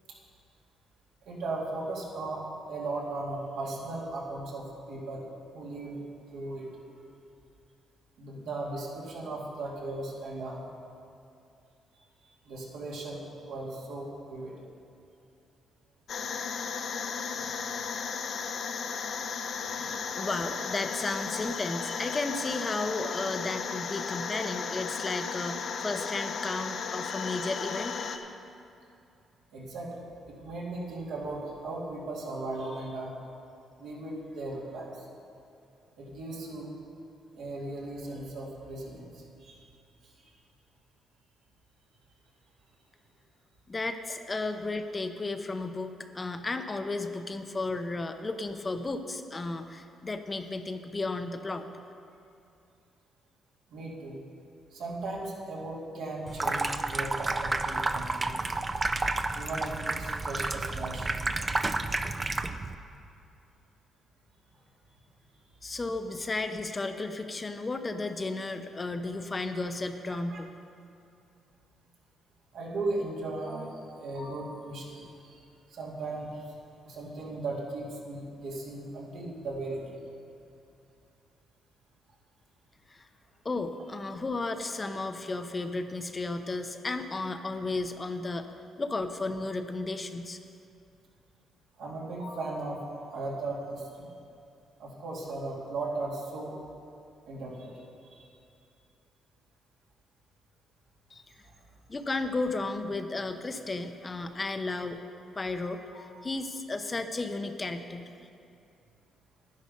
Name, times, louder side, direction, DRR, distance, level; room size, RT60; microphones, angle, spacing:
voice 1, 1.3-5.2 5.5-6.0 6.3-6.7 8.2-10.6 12.4-14.5 16.9-17.0 17.4-17.9 19.7-20.2 20.5-20.6 29.5-33.1 33.8-34.9 36.0-36.7 37.3-39.6 40.2-40.3 53.7-54.2 54.7-58.4 59.3-61.2 70.3-70.4 72.5-75.4 75.7-76.6 76.8-80.0 91.8-92.8 93.1-94.1 94.8-96.5 97.3-98.3 105.9-106.0, right 2 dB, 80° right, -4 dB, 2.4 m, -37 dB
sound 1, 16.1-28.2, left 6 dB, 60° left, 0.7 m, -35 dB
voice 2, 19.6-28.4 43.7-51.6 65.6-70.5 82.9-83.1 83.4-88.5 88.8-90.4 101.1-101.4 101.9-105.0 105.4-108.1, left 3 dB, 25° left, 7 dB, 0.7 m, -34 dB
Water tap faucet / Sink (filling or washing), 56.3-62.7, right 3 dB, 25° right, 0.5 m, -31 dB
10.5 x 10.5 x 5.4 m, 2.6 s
cardioid pair, 90°, 0 cm